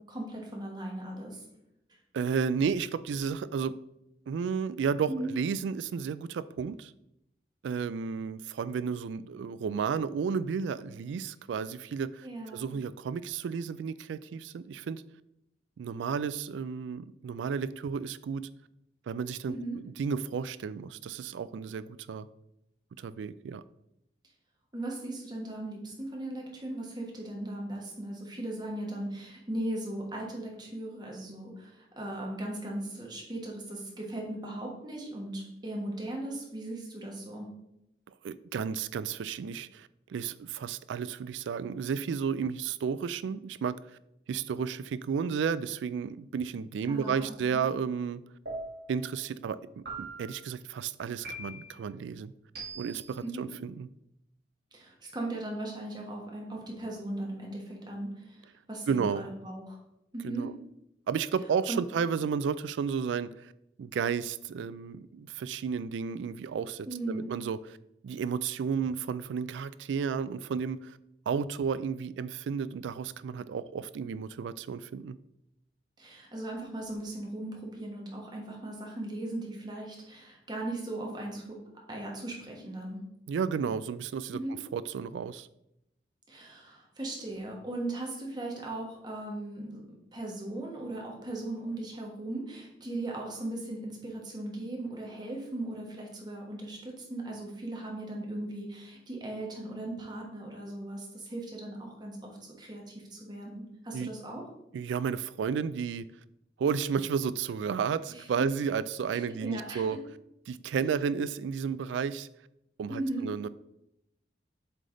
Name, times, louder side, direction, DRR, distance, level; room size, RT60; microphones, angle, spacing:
voice 1, 0.1-1.4 5.1-5.4 12.2-12.6 19.5-19.8 24.7-37.5 46.9-47.6 53.2-53.5 54.7-59.8 60.1-60.5 61.7-61.8 66.9-67.3 76.0-81.5 81.9-83.0 84.3-84.6 86.3-89.8 90.1-104.4 108.1-108.3 109.1-109.9 112.9-113.3, right 1 dB, 25° right, -1 dB, 1.2 m, -38 dB
voice 2, 2.1-3.8 4.3-6.9 7.6-12.3 12.5-15.0 15.8-18.5 19.1-22.3 22.9-23.6 38.2-43.8 44.3-48.2 48.9-52.3 52.8-53.9 58.9-59.3 60.2-60.5 61.1-63.5 63.8-67.6 68.0-71.0 71.3-75.2 83.3-84.4 84.7-85.5 103.9-104.1 104.7-106.1 106.6-110.0 110.5-112.3 112.8-113.5, right 6 dB, 90° right, 17 dB, 0.3 m, -32 dB
sound 1, 48.5-49.0 49.9-50.4 51.2-51.8 52.5-53.1, right 2 dB, 65° right, 1.9 m, -41 dB
7.5 x 3.4 x 3.8 m, 0.83 s
head